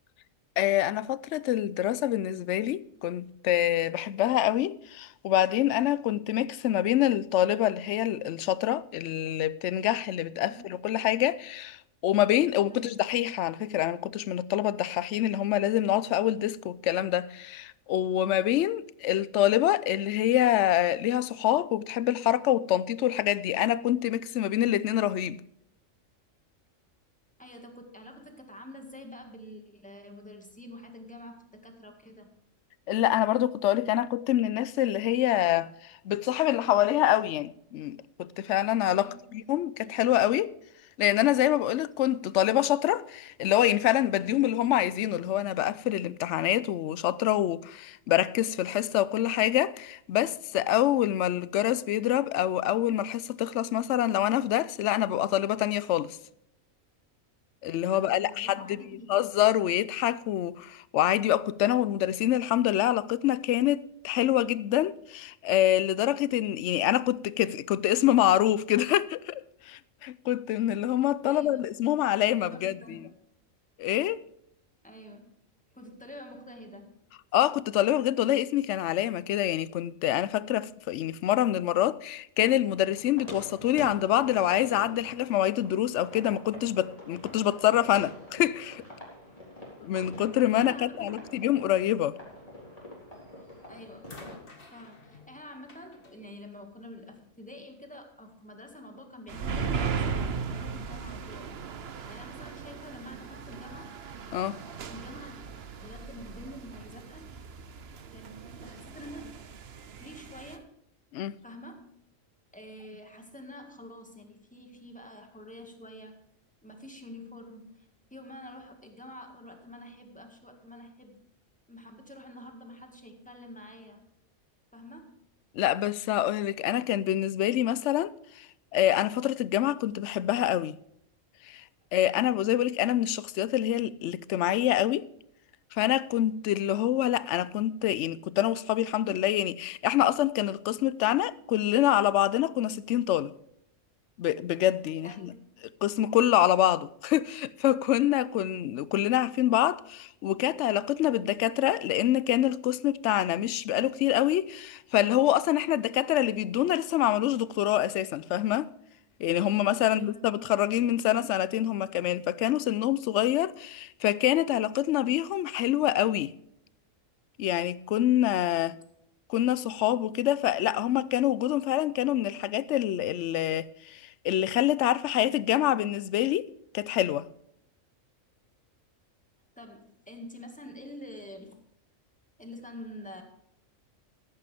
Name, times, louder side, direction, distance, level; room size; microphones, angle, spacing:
voice 1, 0.6-25.4 32.9-40.5 41.0-56.2 57.6-73.0 73.8-74.2 77.3-88.8 89.8-92.2 104.3-104.6 111.1-111.3 125.5-128.5 128.7-130.7 131.5-131.6 131.9-135.1 135.7-143.3 144.2-145.3 145.8-158.7 159.2-166.3 167.4-168.8 169.3-176.5 176.7-177.3, left 13 dB, 70° left, 0.8 m, -26 dB
voice 2, 27.4-32.3 38.9-39.3 44.2-44.5 57.9-59.3 71.3-71.7 72.4-73.1 74.8-75.3 75.7-77.0 90.6-91.3 93.7-94.2 94.7-101.5 102.1-104.0 104.9-105.5 105.8-107.3 108.1-109.4 110.0-110.7 111.4-111.9 112.5-116.2 116.6-121.2 121.7-124.0 124.7-125.1 145.0-145.6 159.8-160.4 179.6-181.6 182.4-183.2, left 1 dB, 5° left, 1.8 m, -47 dB
sound 1, 82.6-94.4, left 1 dB, 25° left, 4.0 m, -46 dB
sound 2, 93.1-93.5 94.1-97.3 98.3-98.4, left 3 dB, 45° left, 1.9 m, -52 dB
sound 3, 99.3-110.6, right 5 dB, 55° right, 1.0 m, -37 dB
14.0 x 11.0 x 3.4 m
omnidirectional pair, 1.4 m